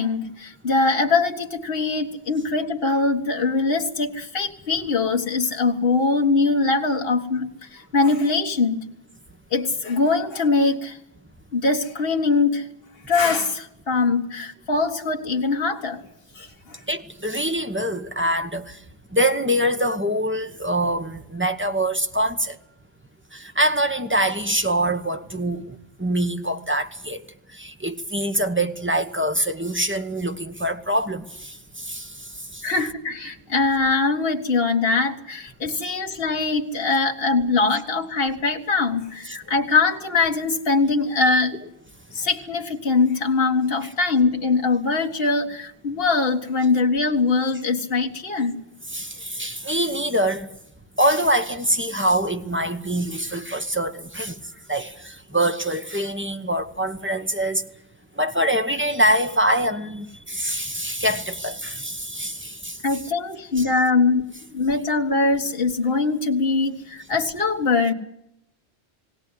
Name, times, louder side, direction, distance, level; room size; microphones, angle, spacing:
voice 1, 0.0-8.9 9.5-11.0 11.5-12.7 13.1-16.0 16.4-16.8 32.6-41.6 42.1-48.5 62.8-64.2 64.5-67.9, left 3 dB, 55° left, 1.9 m, -22 dB
voice 2, 16.9-18.8 19.1-22.6 23.3-27.2 27.5-32.3 32.5-32.6 39.3-39.4 43.8-43.9 48.9-50.5 51.0-54.4 54.7-57.6 58.2-63.0 63.6-63.7, right 1 dB, 10° right, 1.2 m, -24 dB
20.0 x 17.5 x 9.6 m
omnidirectional pair, 1.1 m